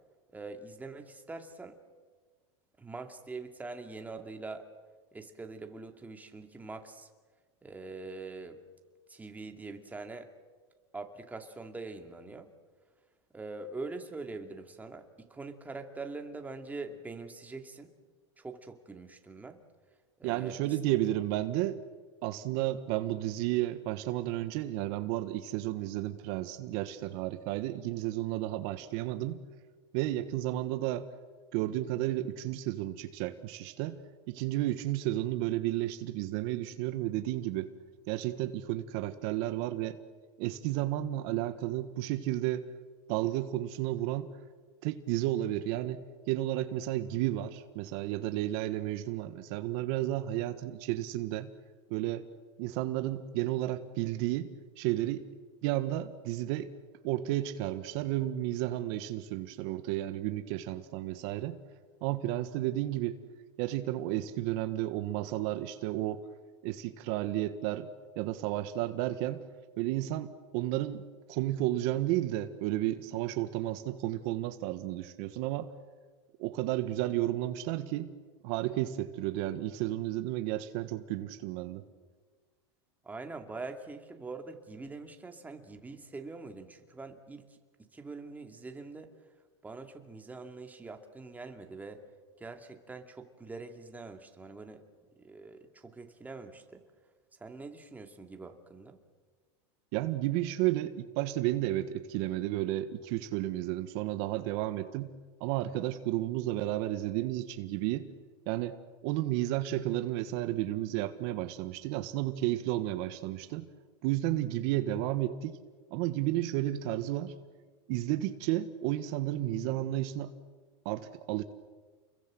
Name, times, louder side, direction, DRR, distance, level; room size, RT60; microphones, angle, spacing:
voice 1, 0.3-1.8 2.8-4.7 5.1-7.1 7.6-8.6 9.1-10.3 10.9-12.5 13.3-17.9 18.4-19.6 20.2-20.7 83.0-89.1 89.6-92.0 92.4-94.8 95.2-96.8 97.4-99.0, right 3 dB, 10° right, 5 dB, 2.5 m, -44 dB
voice 2, 20.2-21.8 22.2-29.4 29.9-31.1 31.5-34.0 34.3-37.7 38.1-40.0 40.4-42.6 43.1-44.3 44.8-51.5 51.9-52.2 52.6-55.3 55.6-56.7 57.0-61.6 62.0-63.2 63.6-66.2 66.6-67.9 68.1-69.4 69.8-75.7 76.4-78.1 78.4-81.8 99.9-105.1 105.4-108.1 108.5-113.7 114.0-115.6 115.9-117.3 117.9-120.3 120.8-121.4, right 14 dB, 60° right, 10 dB, 1.5 m, -32 dB
29.5 x 22.0 x 7.8 m, 1.4 s
supercardioid pair, 125°, 15 cm